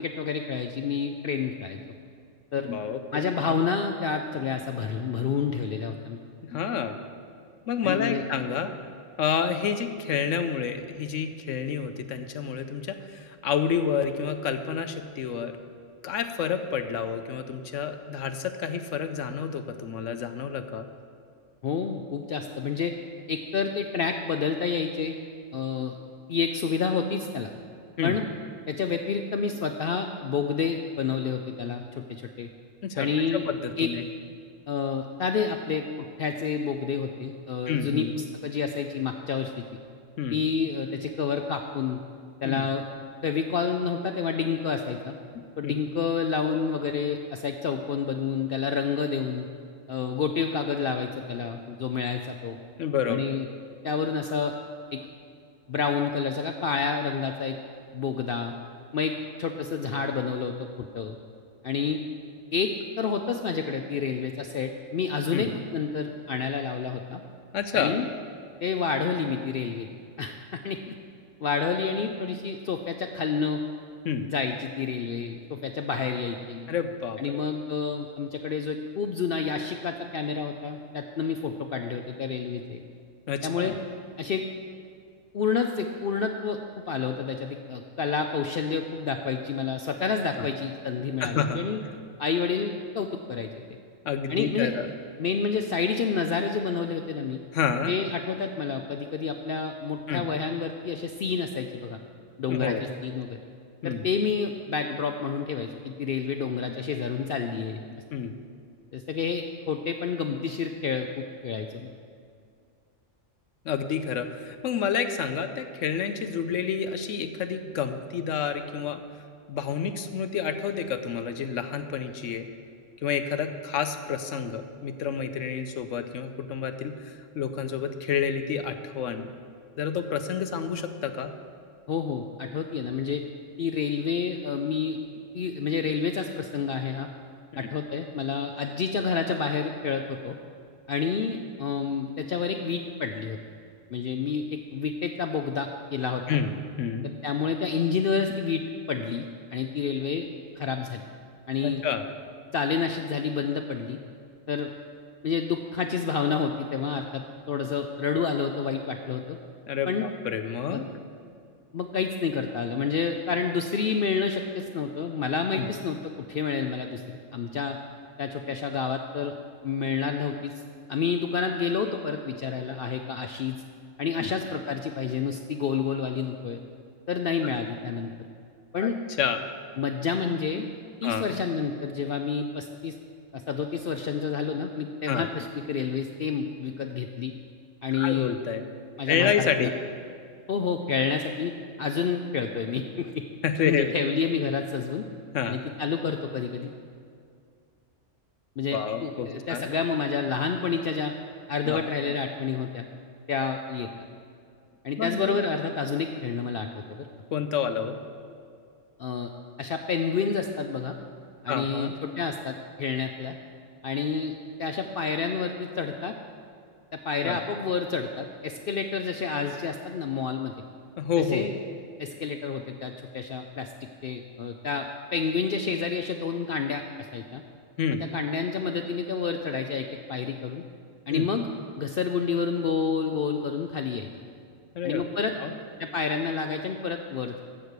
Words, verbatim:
Cricket वगैरे खेळायची, मी train खेळायचो. तर वॉव! माझ्या भावना त्यात सगळ्या अशा भर भरवून ठेवलेल्या होत्या. हां. मग आणि मला एक म्हणजे सांगा, अ, हे जे खेळण्यामुळे, ही जी खेळणी होती त्यांच्यामुळे तुमच्या आवडीवर किंवा कल्पनाशक्तीवर काय फरक पडला हो? किंवा तुमच्या धाडसात काही फरक जाणवतो का तुम्हाला? जाणवलं का? हो, खूप जास्त. म्हणजे एकतर ते ट्रॅक बदलता यायचे. अ, ती एक सुविधा होतीच त्याला. पण हं. त्याच्या व्यतिरिक्त मी स्वतः बोगदे बनवले होते त्याला छोटे-छोटे. अच्छा, आणि कशा एक पद्धतीने? अ, साधे आपले पुठ्ठ्याचे बोगदे होते. अ, हं, जुनी हं, पुस्तकं जी असायची मागच्या वर्षीची, हं. ती अ, त्याचे कव्हर कापून त्याला हं, फेविकॉल नव्हता तेव्हा डिंक असायचा. तो हं. डिंक लावून वगैरे असा एक चौकोन बनवून त्याला रंग देऊन अ, गोटीव कागद लावायचा त्याला जो मिळायचा तो. बरोबर. आणि त्यावरून असं एक ब्राउन कलरचा का काळ्या रंगाचा एक बोगदा. मग एक छोटंसं झाड बनवलं होतं खोटं. आणि एक तर होतंच माझ्याकडे ती रेल्वेचा सेट. मी अजून हं. एक नंतर आणायला लावला होता. अच्छा. आणि ते वाढवली मी ती रेल्वे. आणि वाढवली आणि थोडीशी सोफ्याच्या खालनं हं. जायची ती रेल्वे, सोफ्याच्या बाहेर यायची. अरे आणि बापरे! मग अ, आमच्याकडे जो एक खूप जुना याशिकाचा कॅमेरा होता, त्यातनं मी फोटो काढले होते त्या रेल्वेचे. त्यामुळे अच्छा. असे पूर्णच एक पूर्णत्व खूप आलं होतं त्याच्यात. एक अ, कला कौशल्य खूप दाखवायची मला स्वतःलाच हां. दाखवायची संधी मिळाली होती. आणि आई-वडील कौतुक करायचे ते. आणि अगदी म्हणजे खरं. मेन म्हणजे साइडचे नजारे जे बनवले होते ना मी, हां. ते आठवतात मला. कधी-कधी आपल्या मोठ्या हं. वह्यांवरती असे सीन असायचे बघा, हो. डोंगराचे सीन वगैरे. तर हं, ते मी बॅकड्रॉप म्हणून ठेवायचो, की ती रेल्वे डोंगराच्या शेजारून चालली आहे असं. हं. ते सगळे खोटे पण गमतीशीर खेळ खूप खेळायचो मी. अगदी खरं. मग मला एक सांगा, त्या खेळण्यांची जुडलेली अशी एखादी गमतीदार किंवा भावनिक स्मृती आठवते का तुम्हाला, जी लहानपणीची आहे? किंवा एखादा खास प्रसंग, मित्र-मैत्रिणींसोबत किंवा कुटुंबातील लोकांसोबत खेळलेली ती आठवण, जरा तो प्रसंग सांगू शकता का? हो, हो. आठवतीये ना, म्हणजे ती रेल्वे अ, मी ती म्हणजे रेल्वेचाच प्रसंग आहे हा. हं, आठवतंय मला. आजीच्या घराच्या बाहेर खेळत होतो. आणि अं, त्याच्यावर एक वीट पडली होती. म्हणजे मी एक विटेचा बोगदा केला होता. हं, हं. तर त्यामुळे त्या इंजिनवरच ती वीट पडली आणि ती रेल्वे खराब झाली. आणि अच्छा. चालेनाशीच झाली, बंद पडली. तर म्हणजे दुःखाचीच भावना होती तेव्हा. अर्थात थोडंसं रडू आलं होतं, वाईट वाटलं होतं. अरे पण बापरे! अ, मग? मग काहीच नाही करता आलं. म्हणजे कारण दुसरी मिळणं शक्यच नव्हतं. मला हं, माहितीच नव्हतं कुठे मिळेल मला दुसरी. आमच्या त्या छोट्याशा गावात तर मिळणार नव्हतीच. आम्ही दुकानात गेलो होतो परत विचारायला, आहे का अशीच आणि हं. अशाच प्रकारची पाहिजे, नुसती गोल-गोलवाली नकोय. तर नाही मिळाली त्यानंतर. पण अच्छा. मज्जा म्हणजे तीस हां, वर्षांनंतर जेव्हा मी पस्तीस सदोतीस वर्षांचा झालो ना, मी तेव्हा हां. तशी एक रेल्वे सेम विकत घेतली. आणि काय बोलताय? माझ्या खेळण्यासाठी? म्हाताऱ्याला हो, हो. खेळण्यासाठी अजून खेळतोय मी. म्हणजे अरे! ठेवली आहे मी घरात सजवून. आणि हां. ती चालू करतो कधी-कधी. म्हणजे वॉव! खूप खूप त्या छान. सगळ्या मग माझ्या लहानपणीच्या ज्या अर्धवट हां. राहिलेल्या आठवणी होत्या, त्या येतात. आणि मग त्याचबरोबर अर्थात अजून एक खेळणं मला आठवतं बरं का. कोणतं वालं हो? अ, अशा पेंग्विन्स असतात बघा. हां, आणि हां. छोट्या असतात खेळण्यातल्या. आणि त्या अशा पायऱ्यांवरती चढतात. त्या पायऱ्या हां. आपोआप वर चढतात. एस्केलेटर जसे आजचे असतात ना मॉलमध्ये, हो, तसे हो. एस्केलेटर होते त्या छोट्याशा प्लास्टिकचे. अ, त्या पेंग्विनच्या शेजारी अशा दोन कांड्या असायच्या. मग त्या हं. कांड्यांच्या मदतीने त्या वर चढायच्या एक-एक पायरी करून. आणि हं. मग घसरगुंडीवरून गोल, गोल करून खाली यायच्या. अरे आणि मग परत वाह! त्या पायऱ्यांना लागायच्या आणि परत वर.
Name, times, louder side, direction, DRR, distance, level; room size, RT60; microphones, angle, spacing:
voice 1, 0.0-1.8 2.5-2.7 3.1-6.2 7.8-8.2 21.6-22.9 23.3-25.2 25.5-26.0 26.3-27.5 28.0-28.3 28.7-32.5 32.9-33.5 33.8-33.9 34.7-39.6 40.3-42.0 42.4-42.8 43.2-45.1 45.6-49.5 49.9-52.6 53.1-53.5 53.8-54.5 54.9-55.0 55.7-57.6 57.9-58.5 58.9-61.2 61.6-62.0 62.5-67.2 67.7-68.1 68.6-69.9 70.2-70.9 71.4-73.6 74.2-76.7 77.2-82.8 83.4-83.7 84.2-84.5 85.3-86.6 86.9-91.8 92.2-93.5 94.3-94.7 95.2-97.4 97.9-102.0 102.4-103.4 103.8-107.8 108.9-111.9 131.9-133.2 133.6-135.0 135.3-137.1 137.6-140.4 140.9-143.4 143.9-146.4 147.0-148.6 148.9-150.3 150.6-151.0 151.5-151.8 152.5-154.0 154.5-154.7 155.2-159.4 159.9-160.1 160.7-160.8 161.7-167.0 167.3-167.8 168.2-169.3 169.6-170.5 170.9-173.6 174.0-176.6 177.1-178.1 178.7-179.0 179.8-180.7 181.0-182.9 183.3-187.3 187.8-188.4 189.0-189.7 190.5-193.2 193.6-195.0 195.5-196.7 198.6-201.1 201.5-202.9 203.3-203.9 204.8-207.1 209.0-209.3 209.6-211.0 211.4-213.3 213.8-214.3 214.6-216.1 216.9-220.5 221.2-221.5 222.0-223.7 224.0-224.9 225.1-227.4 227.9-230.6 231.1-231.5 231.8-234.1 234.8-235.4 235.8-237.4, left 6 dB, 60° left, 5 dB, 0.6 m, -29 dB
voice 2, 2.6-3.0 3.4-3.6 6.4-7.0 7.7-8.7 9.2-15.6 16.0-20.9 28.0-28.2 32.8-34.0 37.7-38.2 40.2-40.4 42.4-42.7 45.6-45.7 52.8-53.2 65.3-65.5 67.5-67.9 74.0-74.3 76.7-77.4 83.3-83.7 91.2-91.6 94.0-94.9 97.5-97.9 100.1-100.2 102.5-102.8 103.8-104.0 106.7-106.8 108.1-108.3 113.6-119.0 119.5-122.5 123.0-129.3 129.8-131.3 137.6-137.7 146.3-147.1 151.6-152.0 159.7-160.9 165.5-165.7 174.2-174.3 178.8-178.9 179.2-179.4 181.0-181.4 185.1-185.3 188.0-188.6 189.1-189.7 193.4-193.9 195.3-195.6 198.7-199.7 201.6-201.8 205.0-205.4 207.3-208.0 211.5-211.9 217.2-217.4 221.0-221.5 227.8-228.0 231.1-231.3 234.7-235.0 235.4-235.6, left 7 dB, 80° left, 9 dB, 1.0 m, -29 dB
14.0 x 4.8 x 6.5 m, 2.3 s
omnidirectional pair, 1.3 m